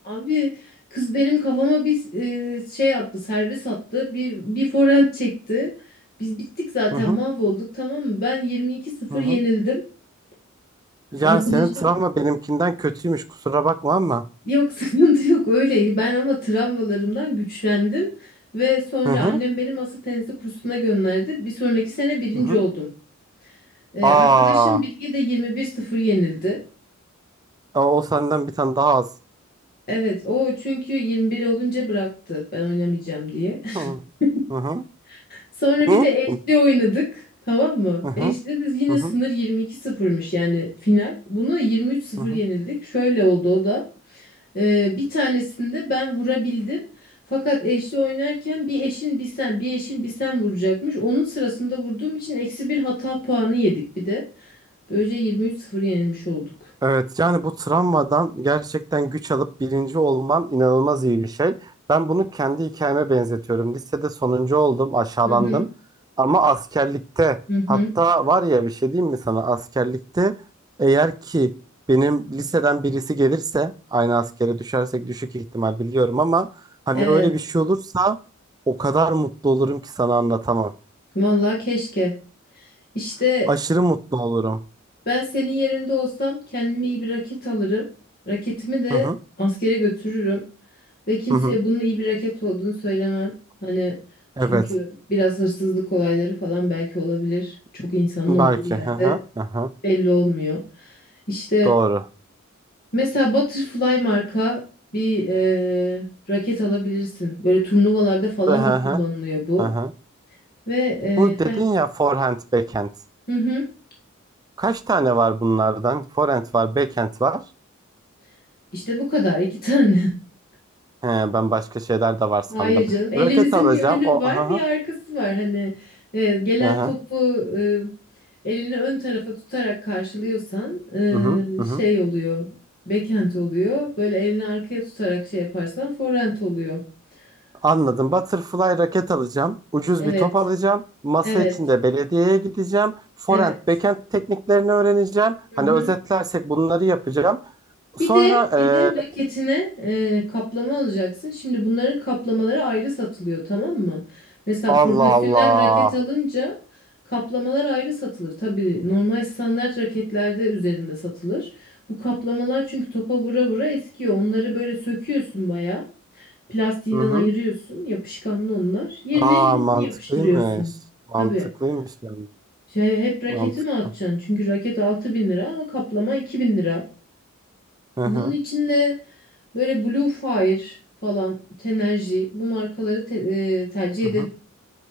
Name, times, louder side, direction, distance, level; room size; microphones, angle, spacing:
voice 1, 0.0-5.7 6.2-9.8 11.2-11.9 14.5-22.9 23.9-26.6 29.9-33.9 34.2-34.3 35.1-43.8 44.1-46.8 47.3-54.5 54.9-56.4 65.2-65.6 67.5-67.9 76.9-77.3 81.1-82.1 82.9-83.5 85.0-87.8 88.3-89.1 89.4-90.4 91.1-93.3 93.6-93.9 94.5-97.5 97.8-99.1 99.8-100.9 101.3-101.7 102.9-104.6 104.9-109.7 110.7-111.6 113.3-113.6 118.7-120.1 122.5-124.8 125.1-127.9 128.4-132.5 132.9-136.8 140.0-140.3 141.2-141.5 143.3-143.5 145.5-145.9 148.0-156.6 157.1-165.8 166.1-170.7 171.2-171.5 172.7-176.8 178.0-178.9 179.5-180.7 181.0-184.3, left 1 dB, 45° left, 1.7 m, -23 dB
voice 2, 11.1-14.2 19.1-19.4 22.3-22.6 24.0-24.8 27.7-29.1 33.7-34.0 34.5-34.8 35.9-36.4 38.0-38.3 38.9-39.1 42.2-42.4 56.8-61.6 61.9-65.7 66.2-67.4 67.7-70.3 70.8-71.5 71.9-76.5 76.9-78.2 78.7-80.7 83.5-84.6 88.9-89.2 91.3-91.6 94.4-94.6 98.3-99.7 101.6-102.0 108.5-109.0 109.6-109.9 111.2-112.9 114.6-117.4 121.0-122.8 123.1-124.6 126.6-126.9 131.1-131.8 137.6-142.9 143.2-147.4 148.1-148.9 154.7-155.9 166.9-167.3 169.1-170.6 171.1-171.3 171.6-172.3 173.3-173.5 178.0-178.4 184.2-184.3, right 3 dB, 20° right, 0.4 m, -21 dB
7.9 x 5.5 x 3.1 m
head